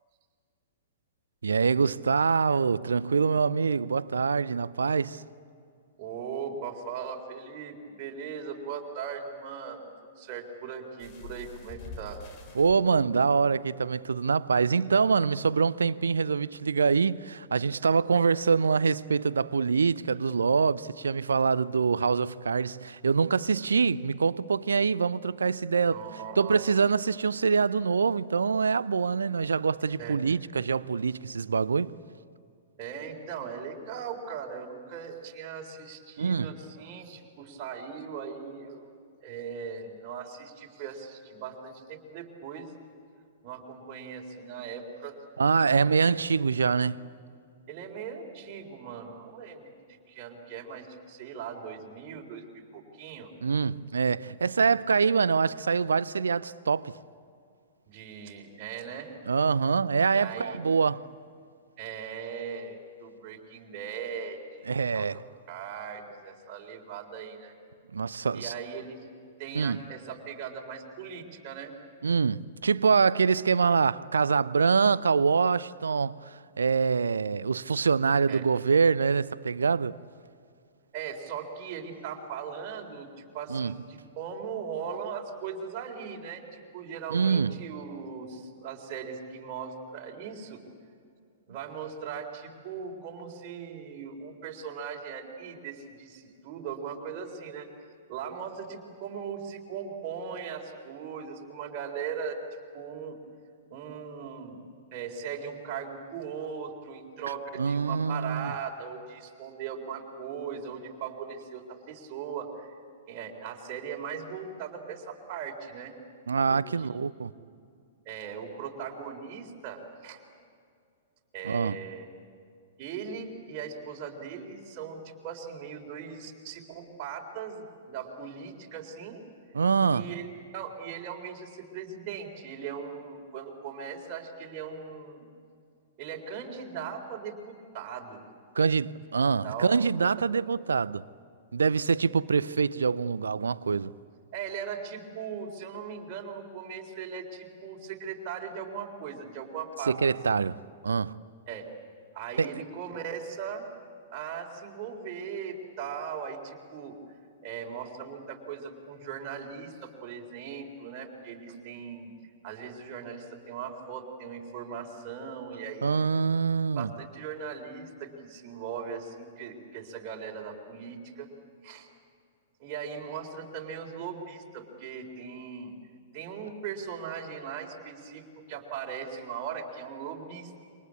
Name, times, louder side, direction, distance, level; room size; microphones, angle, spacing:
voice 1, 1.4-5.2 12.5-26.0 26.4-31.9 36.2-36.5 45.4-47.0 53.4-56.9 59.3-61.0 64.7-65.2 67.9-68.5 69.5-69.8 72.0-80.0 83.5-83.8 87.1-87.6 107.6-108.5 116.3-117.3 121.4-121.8 129.5-130.1 138.6-141.0 141.5-143.9 149.9-151.2 152.4-152.6 165.8-166.9, right 5 dB, 70° right, 0.6 m, -25 dB
voice 2, 6.0-9.9 10.2-12.2 25.9-26.6 30.0-30.2 32.8-38.9 39.2-42.7 43.4-45.2 47.7-53.3 57.9-59.1 60.1-60.6 61.8-65.2 65.5-67.5 68.3-69.1 69.4-71.7 78.3-78.5 80.9-90.6 91.5-97.7 98.1-102.4 102.7-103.2 103.7-104.6 104.9-112.7 113.1-115.9 116.5-117.0 117.3-117.5 118.1-120.2 121.3-122.1 122.8-129.2 129.9-130.3 130.5-135.3 136.0-138.2 139.4-139.7 144.3-150.0 150.3-150.4 151.5-151.7 152.1-153.7 154.1-157.0 157.4-162.1 162.4-166.0 166.7-171.3 171.6-171.9 172.6-175.7 176.1-180.6, right 7 dB, 35° right, 4.0 m, -39 dB
sound 1, 11.0-12.7 13.7-13.8 14.2-14.3, left 3 dB, 35° left, 4.3 m, -44 dB
28.0 x 25.0 x 8.5 m
figure-of-eight pair, 105°, 0 cm